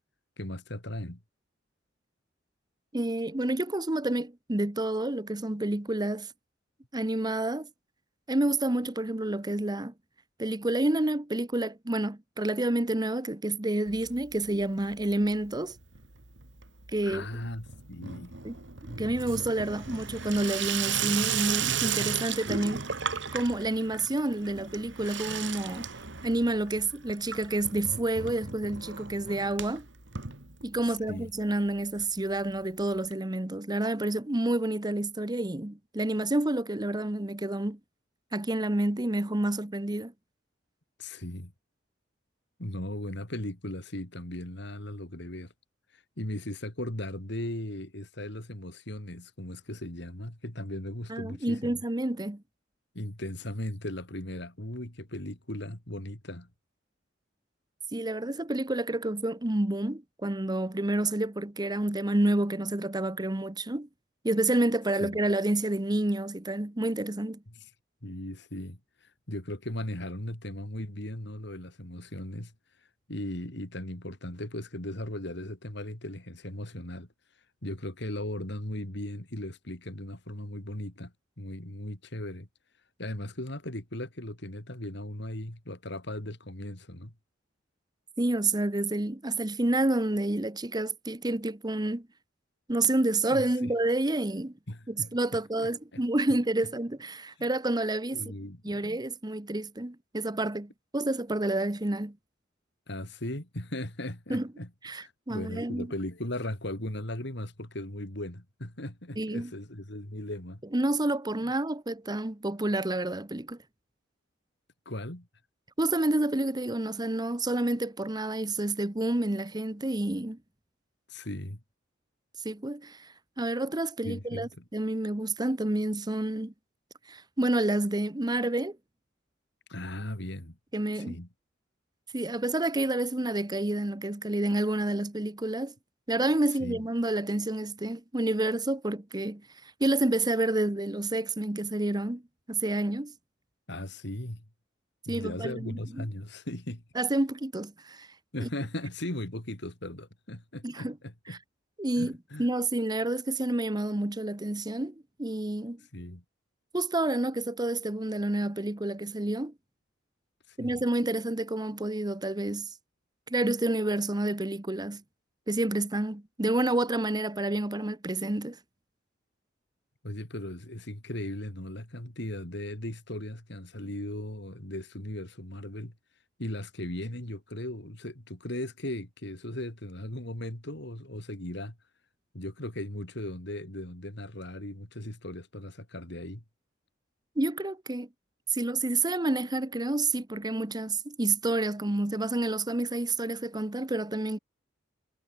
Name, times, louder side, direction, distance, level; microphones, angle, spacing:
voice 1, 0.4-1.2 17.0-18.3 30.8-31.3 41.0-41.5 42.6-45.5 45.9-51.8 52.9-56.5 65.0-65.2 67.5-67.6 68.0-72.5 73.1-77.1 77.6-82.5 83.0-87.1 93.3-93.7 94.7-95.1 95.6-96.0 98.1-99.0 102.9-110.6 111.4-111.5 114.9-115.3 121.1-121.6 124.0-124.6 129.7-130.6 131.0-131.3 136.6-136.8 143.7-144.5 145.1-146.8 148.3-151.4 152.0-152.5 155.9-156.2 160.6-160.8 170.0-175.9 176.4-181.8 182.3-186.4, left 1 dB, 65° left, 4.3 m, -38 dB
voice 2, 2.9-6.3 6.9-7.7 8.3-9.9 10.4-15.8 16.9-17.3 18.4-18.6 18.8-22.8 23.3-25.9 26.2-29.8 30.6-37.8 38.3-40.1 51.1-52.4 57.9-63.9 64.2-67.4 88.2-92.1 92.7-94.5 94.9-98.3 98.6-102.2 104.3-104.5 104.8-105.9 109.2-109.5 110.7-113.6 115.8-120.4 122.4-126.5 127.1-128.8 130.7-131.2 132.1-135.7 136.1-142.2 142.5-143.1 145.1-146.1 147.0-148.1 148.4-148.5 150.6-150.9 151.3-151.4 151.8-152.1 152.4-155.8 156.7-159.5 160.6-162.7 163.3-165.0 165.5-168.6 187.4-188.1 188.5-194.4, right 2 dB, 20° right, 1.0 m, -29 dB
Water tap faucet / Sink (filling or washing), 13.9-14.7 14.9-15.5 15.8-31.0 31.4-31.5 31.7-31.8 32.0-32.1 33.1-33.2, right 7 dB, 70° right, 2.2 m, -35 dB
head